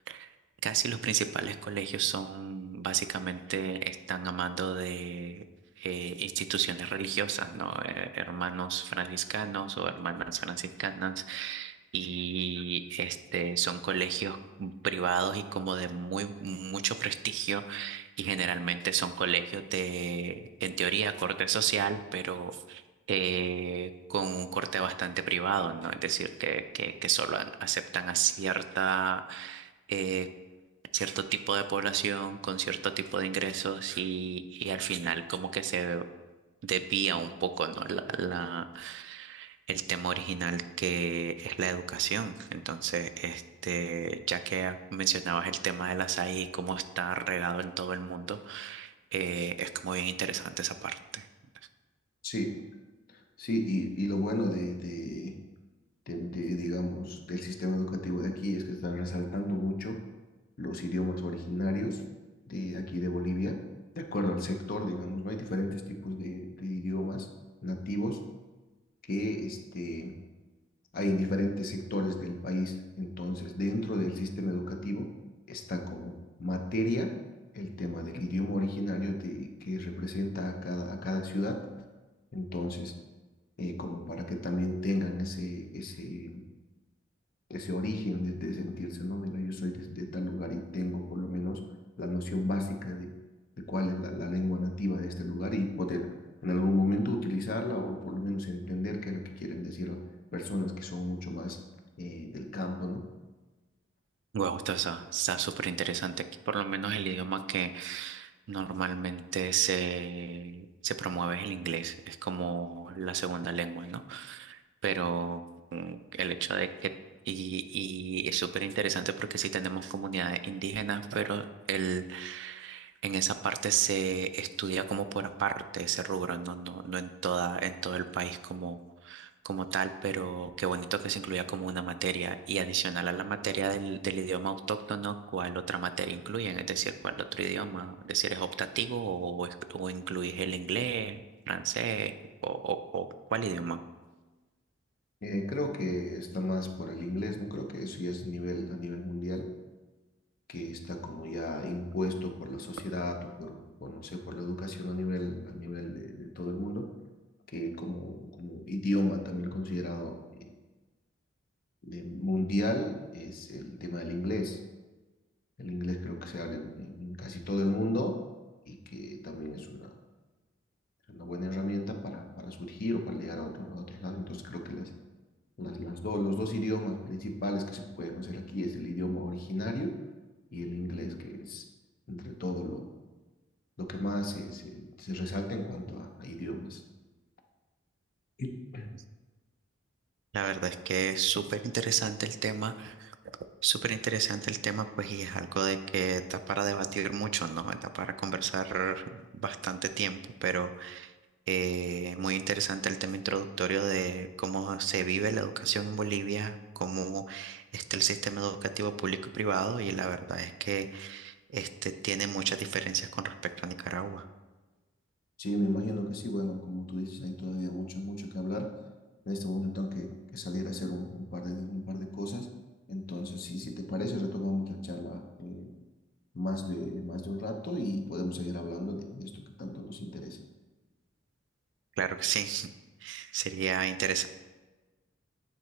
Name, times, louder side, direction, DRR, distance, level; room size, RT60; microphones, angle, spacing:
voice 1, 0.6-5.4 5.8-22.8 23.1-30.3 30.9-36.0 36.6-51.3 104.3-106.1 106.5-115.4 115.7-116.9 117.3-128.8 129.0-141.2 141.5-142.2 142.4-143.8 190.3-193.1 193.6-201.1 201.5-214.3 232.0-232.7 233.0-234.3, right 8 dB, 65° right, 12 dB, 0.3 m, -32 dB
voice 2, 52.2-52.6 53.1-55.4 56.1-60.0 60.6-62.0 62.5-63.6 64.0-67.3 67.6-68.2 69.1-70.1 70.9-75.1 75.5-77.2 77.5-81.7 82.3-82.9 83.6-86.4 87.5-91.6 92.0-93.1 93.6-96.1 96.4-100.0 100.3-101.6 102.0-103.0 145.2-149.5 150.5-156.9 157.5-160.2 161.8-164.6 165.6-168.2 168.7-169.9 171.1-174.9 175.6-180.0 180.5-181.6 182.1-182.9 183.8-186.8 188.4-188.9 215.4-218.7 219.3-222.5 222.9-225.7 226.3-230.4, left 1 dB, 50° left, 5 dB, 0.6 m, -34 dB
9.2 x 3.7 x 3.0 m, 1.2 s
head